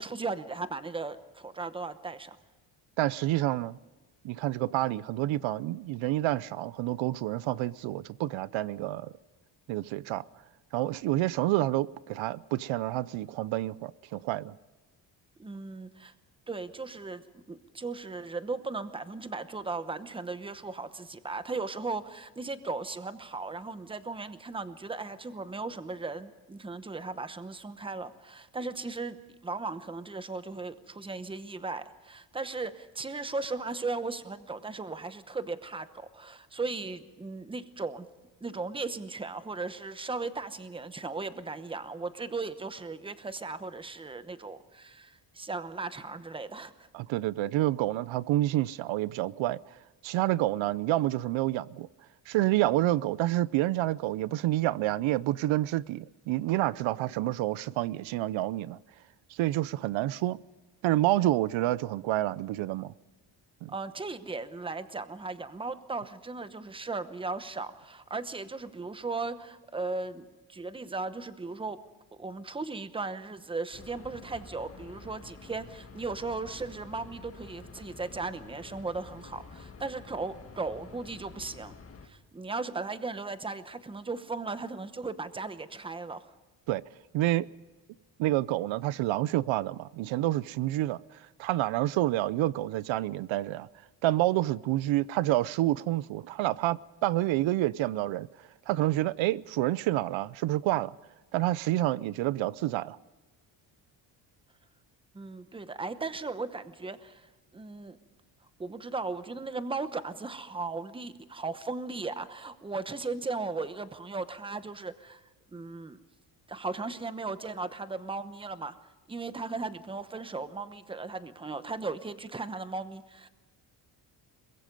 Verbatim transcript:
出去要你还把那个口罩都要戴上。但实际上呢，你看这个巴黎很多地方人一旦少，很多狗主人放飞自我，就不给他戴那个那个嘴罩，然后有些绳子他都给他不牵了，让他自己狂奔一会儿，挺坏的。嗯，对，就是就是人都不能百分之百做到完全的约束好自己吧。他有时候那些狗喜欢跑，然后你在公园里看到，你觉得哎呀这会儿没有什么人，你可能就给他把绳子松开了，但是其实往往可能这个时候就会出现一些意外。但是其实说实话，虽然我喜欢狗，但是我还是特别怕狗，所以嗯那种那种烈性犬或者是稍微大型一点的犬我也不敢养，我最多也就是约特夏或者是那种像腊肠之类的。啊，对对对，这个狗呢，它攻击性小，也比较乖。其他的狗呢，你要么就是没有养过，甚至你养过这个狗，但是别人家的狗也不是你养的呀，你也不知根知底，你你哪知道它什么时候释放野性要咬你呢？所以就是很难说。但是猫就我觉得就很乖了，你不觉得吗？呃，这一点来讲的话，养猫倒是真的就是事儿比较少，而且就是比如说，呃，举个例子啊，就是比如说我们出去一段日子，时间不是太久，比如说几天，你有时候甚至猫咪都可以自己在家里面生活得很好，但是狗狗估计就不行，你要是把它一个人留在家里，它可能就疯了，它可能就会把家里给拆了。对，因为那个狗呢，它是狼驯化的嘛，以前都是群居的，它哪能受得了一个狗在家里面待着呀？但猫都是独居，它只要食物充足，它哪怕半个月一个月见不到人，它可能觉得哎主人去哪了，是不是挂了？但它实际上也觉得比较自在了。嗯，对的，哎，但是我感觉，嗯，我不知道，我觉得那个猫爪子好利，好锋利啊！我之前见过我一个朋友，他就是，嗯。好长时间没有见到他的猫咪了嘛，因为他和他女朋友分手，猫咪给了他女朋友。他有一天去看他的猫咪，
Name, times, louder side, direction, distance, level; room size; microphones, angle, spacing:
voice 1, 0.0-2.4 15.4-16.1 16.5-29.2 29.4-38.1 38.4-46.9 63.7-71.8 72.2-81.8 82.0-86.3 105.1-108.0 108.6-115.2 115.5-116.0 116.5-118.7 119.1-123.3, right 3 dB, 10° right, 0.9 m, -37 dB
voice 2, 3.0-3.8 4.2-9.1 9.7-10.2 10.7-14.5 46.9-49.6 50.0-51.9 52.3-58.8 59.3-60.4 60.8-62.9 63.6-63.7 86.7-86.8 87.1-87.5 88.2-93.7 94.0-98.3 98.7-100.9 101.3-103.0, right 15 dB, 85° right, 0.6 m, -28 dB
sound 1, 73.7-82.1, left 4 dB, 30° left, 2.1 m, -49 dB
23.0 x 21.5 x 5.3 m
cardioid pair, 155°, 45 cm